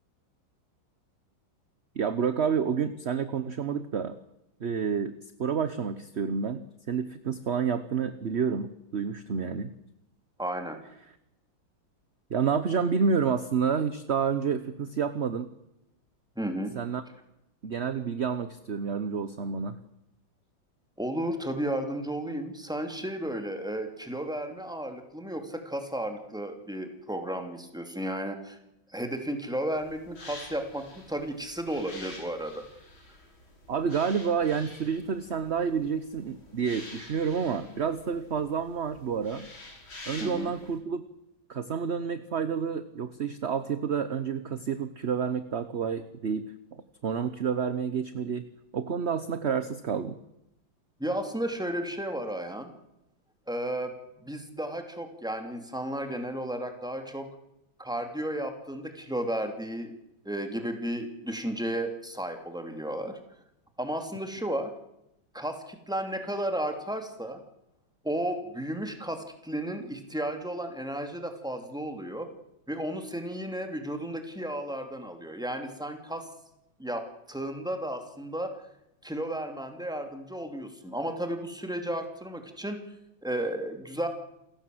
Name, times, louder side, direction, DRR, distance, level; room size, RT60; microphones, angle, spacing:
voice 1, 2.0-4.2 4.6-5.1 5.4-9.7 12.3-15.5 16.8-17.0 17.6-19.8 33.7-39.5 40.1-41.0 41.5-48.5 48.7-50.2, right 6 dB, 45° right, 11 dB, 1.0 m, -29 dB
voice 2, 10.4-10.8 16.4-16.7 21.0-28.6 28.9-32.6 40.2-40.5 51.0-52.7 53.5-53.9 54.2-57.3 57.8-59.9 60.2-63.2 63.8-64.7 65.3-67.4 68.0-72.3 72.7-76.2 76.8-77.0 77.3-78.5 79.0-82.8 83.2-84.1, right 1 dB, ahead, 5 dB, 2.7 m, -33 dB
sound 1, 29.7-40.8, left 2 dB, 85° left, 5.7 m, -48 dB
28.5 x 16.0 x 7.9 m, 0.86 s
omnidirectional pair, 2.1 m